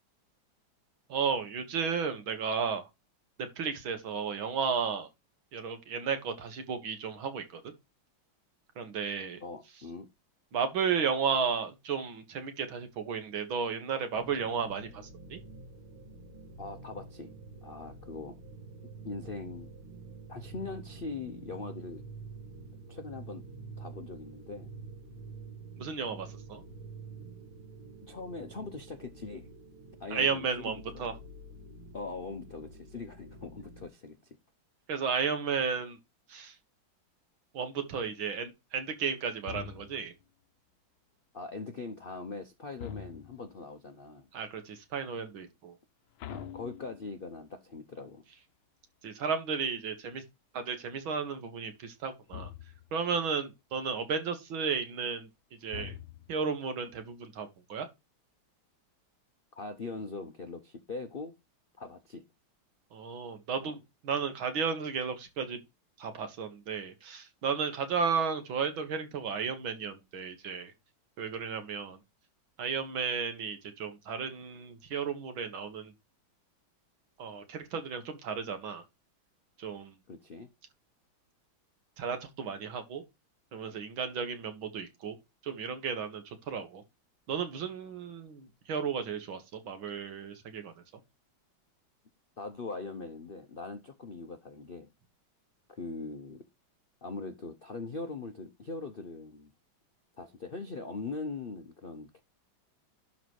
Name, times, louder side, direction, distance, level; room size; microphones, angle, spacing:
voice 1, 1.1-2.9 3.6-5.1 5.5-7.7 8.8-9.4 10.5-15.4 25.8-26.6 30.1-31.1 34.9-36.0 36.3-36.6 37.5-40.1 44.3-45.7 49.0-50.2 50.5-52.5 52.9-55.3 55.6-56.0 56.3-57.9 62.9-65.6 66.0-70.7 71.2-72.0 72.6-75.9 77.2-78.8 79.6-80.0 82.0-83.0 83.5-85.2 85.4-86.8 87.3-90.7, right 6 dB, 75° right, 2.3 m, -33 dB
voice 2, 9.4-10.1 16.6-17.3 17.6-18.4 19.0-19.7 20.3-22.0 22.9-23.4 23.8-24.7 28.0-29.5 30.0-31.1 31.9-34.4 41.3-44.3 46.3-48.2 59.6-61.3 61.8-62.2 63.6-63.7 80.1-80.5 92.4-94.9 95.7-96.4 97.0-99.5 100.2-102.2, left 3 dB, 50° left, 0.6 m, -41 dB
sound 1, 14.1-33.9, right 3 dB, 90° right, 3.1 m, -48 dB
sound 2, 39.5-40.2 42.8-43.6 46.2-47.4 52.3-53.0 55.7-56.5, left 9 dB, 80° left, 1.6 m, -44 dB
11.5 x 4.1 x 4.6 m
omnidirectional pair, 2.3 m